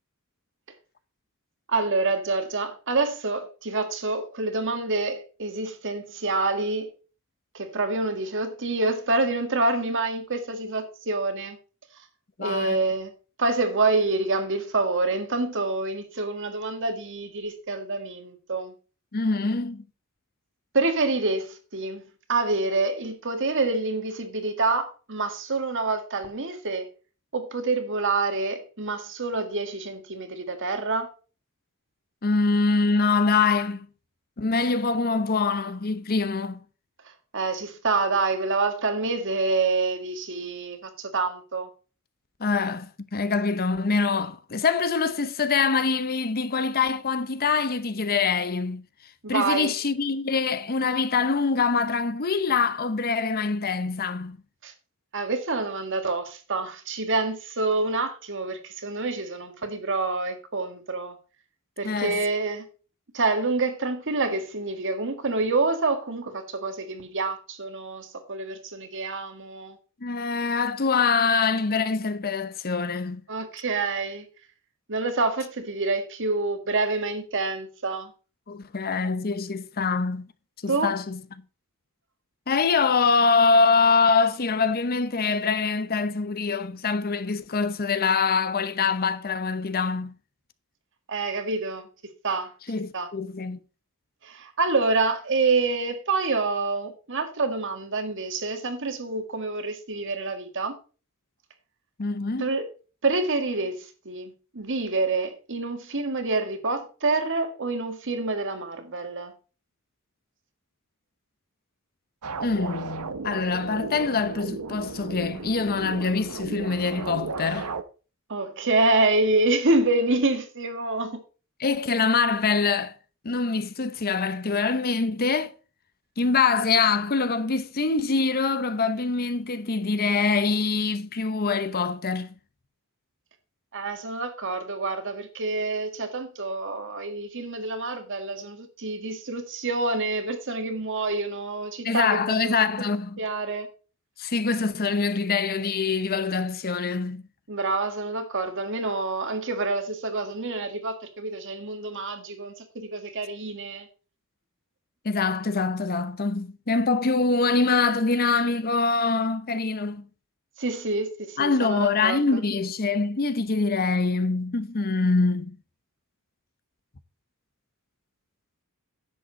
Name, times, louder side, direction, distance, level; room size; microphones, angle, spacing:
voice 1, 1.7-6.9 7.5-11.6 12.4-13.1 13.4-18.7 20.7-22.0 22.3-26.9 27.3-31.1 37.3-41.7 49.2-49.7 54.6-54.7 55.1-61.2 61.8-62.7 63.1-69.8 73.3-74.3 74.9-78.1 80.7-80.9 91.1-91.9 92.2-92.5 92.9-93.1 94.2-100.7 102.4-102.6 103.0-109.3 118.3-121.2 133.7-142.7 143.2-143.7 147.5-153.9 160.6-162.4, right 3 dB, 60° right, 1.8 m, -27 dB
voice 2, 12.4-12.8 19.1-19.9 32.2-33.9 34.4-36.6 42.4-48.8 49.3-54.4 61.8-62.2 70.0-73.2 78.5-80.3 80.6-81.2 82.5-90.1 92.7-93.6 102.0-102.5 112.4-117.7 121.6-122.9 123.2-125.5 126.2-132.3 141.8-143.2 144.2-147.2 155.0-160.1 161.4-165.6, left 4 dB, 45° left, 0.8 m, -24 dB
sound 1, 112.2-117.8, right 4 dB, 85° right, 0.9 m, -34 dB
10.5 x 7.8 x 4.0 m
head